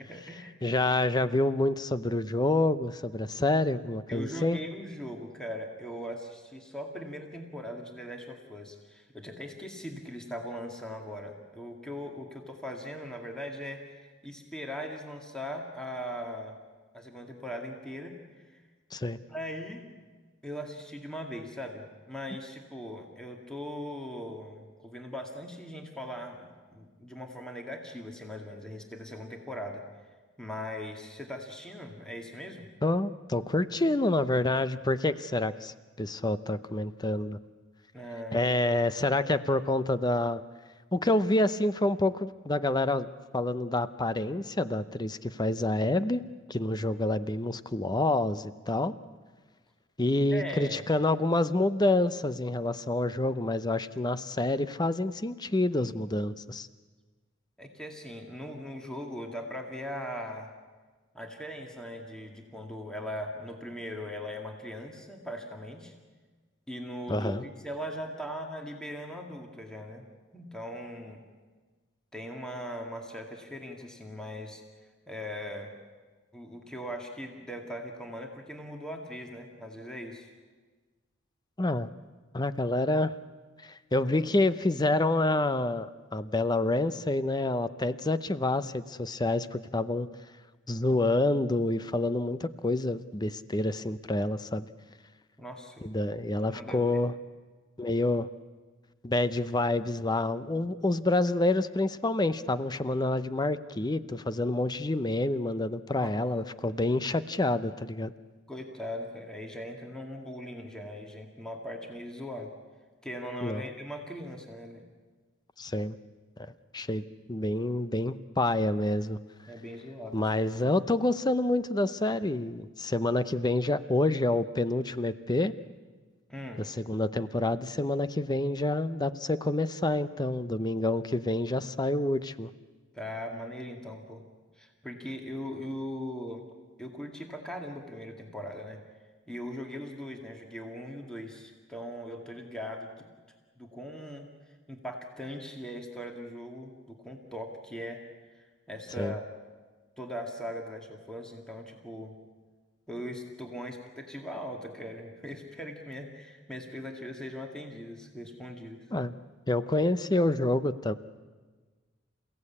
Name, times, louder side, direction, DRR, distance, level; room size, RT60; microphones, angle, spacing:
voice 1, 0.1-0.6 4.1-16.6 16.9-18.1 18.4-18.6 19.3-19.8 20.4-29.8 30.4-32.7 37.9-38.8 50.3-50.8 57.6-60.5 61.1-65.9 66.7-70.1 70.3-71.2 72.1-74.6 75.1-75.7 76.3-80.3 95.4-95.8 96.4-97.0 106.0-106.1 108.5-112.5 113.0-114.9 119.5-120.2 126.3-126.6 132.9-134.2 134.6-136.5 136.8-138.8 139.3-143.1 143.6-144.3 144.7-148.0 148.4-149.2 150.0-152.1 152.9-158.8, equal, 5° left, 1 dB, 2.2 m, -40 dB
voice 2, 0.6-4.6 18.9-19.2 32.8-37.4 38.3-40.4 40.9-43.1 43.3-46.2 46.5-48.9 50.0-56.7 67.1-67.4 81.6-81.9 82.3-83.1 83.6-90.1 90.7-94.7 95.8-97.1 97.8-98.3 99.0-108.1 113.4-113.6 115.6-116.0 116.7-117.0 117.3-119.2 120.1-125.5 126.6-132.5 149.0-149.2 158.9-159.1 159.5-160.9, left 2 dB, 20° left, 13 dB, 0.7 m, -28 dB
29.0 x 16.5 x 8.6 m, 1.4 s
head